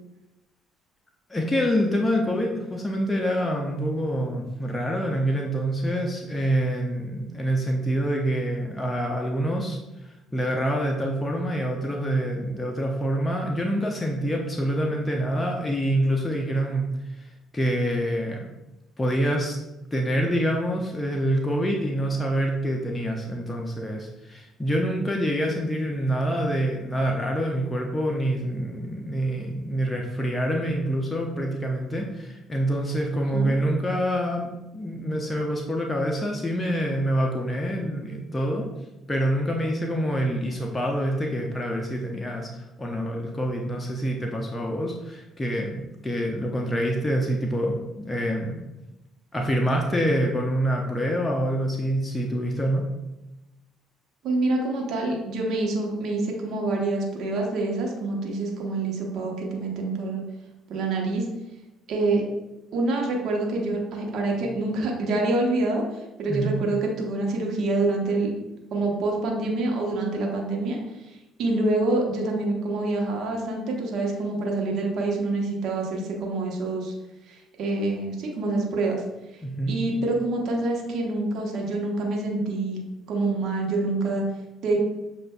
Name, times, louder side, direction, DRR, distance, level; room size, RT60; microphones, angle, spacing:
voice 1, 1.3-18.5 19.0-19.6 19.9-38.7 39.1-48.6 49.3-52.8 66.3-66.5 79.4-79.7, equal, 20° left, 0 dB, 0.7 m, -26 dB
voice 2, 54.2-60.2 60.7-61.3 61.9-62.2 62.7-65.8 66.2-68.3 68.7-70.8 71.4-76.9 77.3-79.0 79.7-82.8 83.1-84.2 84.6-84.8, right 2 dB, 65° right, 0 dB, 1.0 m, -26 dB
7.4 x 2.5 x 2.3 m, 0.97 s
hypercardioid pair, 60°, 0 cm